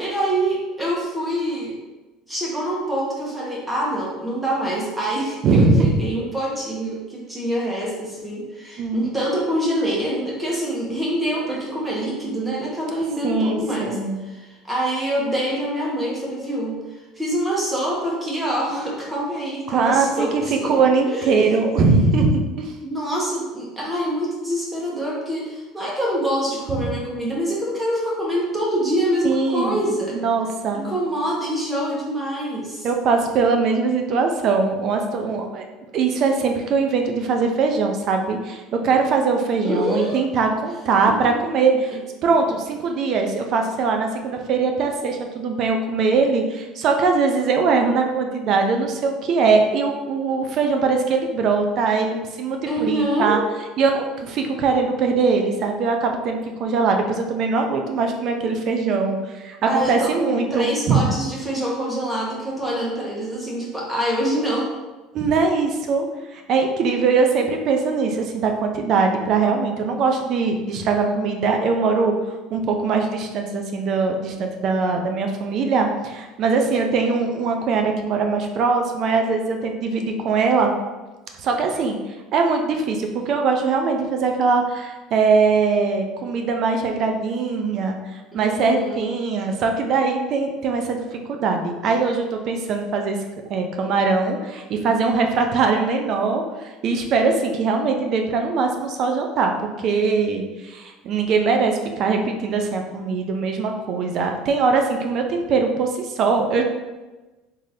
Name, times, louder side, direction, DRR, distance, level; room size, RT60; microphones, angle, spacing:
voice 1, 0.0-1.8 2.3-14.0 14.2-16.7 17.2-20.7 21.0-21.4 22.8-30.2 30.7-32.9 39.6-40.2 52.6-53.4 59.7-64.7 88.3-89.1, right 1 dB, 15° right, -4 dB, 1.2 m, -25 dB
voice 2, 5.4-6.0 8.8-9.1 13.2-14.2 19.7-22.7 29.2-29.8 30.1-30.9 32.8-35.6 35.9-53.4 53.8-61.0 65.1-66.1 66.3-72.1 72.5-80.7 81.4-82.0 82.3-91.0 91.3-93.2 93.5-105.9 106.2-106.6, right 4 dB, 50° right, 3 dB, 0.5 m, -21 dB
3.7 x 3.3 x 2.7 m, 1.1 s
supercardioid pair, 120°, 0 cm